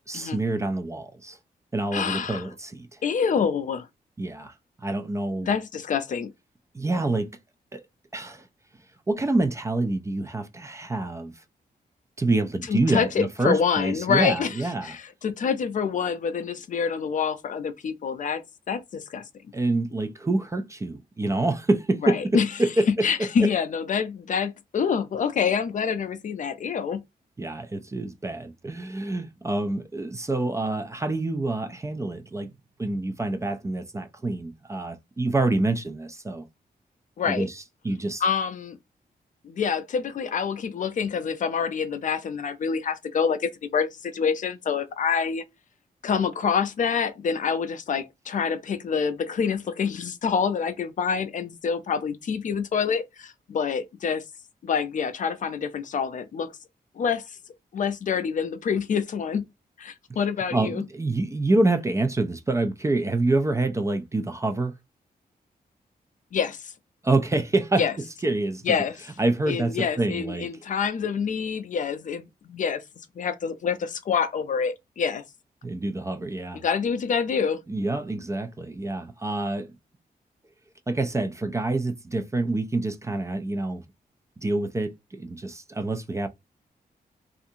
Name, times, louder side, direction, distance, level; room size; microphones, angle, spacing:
voice 1, 0.1-1.4 1.7-3.0 4.2-4.5 4.8-5.5 6.7-7.3 7.7-7.8 8.1-8.5 9.1-11.3 12.2-15.0 19.5-23.1 23.4-23.5 27.4-32.5 32.8-36.5 37.3-38.2 60.5-64.7 67.0-67.8 68.2-68.8 69.2-70.5 75.6-76.6 77.7-79.7 80.9-83.8 84.4-86.3, right 2 dB, 20° right, 0.3 m, -27 dB
voice 2, 1.9-2.4 3.0-3.9 5.4-6.3 12.7-14.5 14.8-19.2 22.0-22.5 23.0-27.0 37.2-37.5 38.2-38.8 39.4-45.4 46.0-54.2 54.6-56.5 57.0-57.3 57.7-59.5 59.8-60.8 66.3-66.7 67.8-67.9 68.6-69.1 69.5-72.8 73.2-75.2 76.6-77.6, left 6 dB, 55° left, 0.4 m, -26 dB
2.6 x 2.4 x 2.7 m
wide cardioid pair, 120°, 16 cm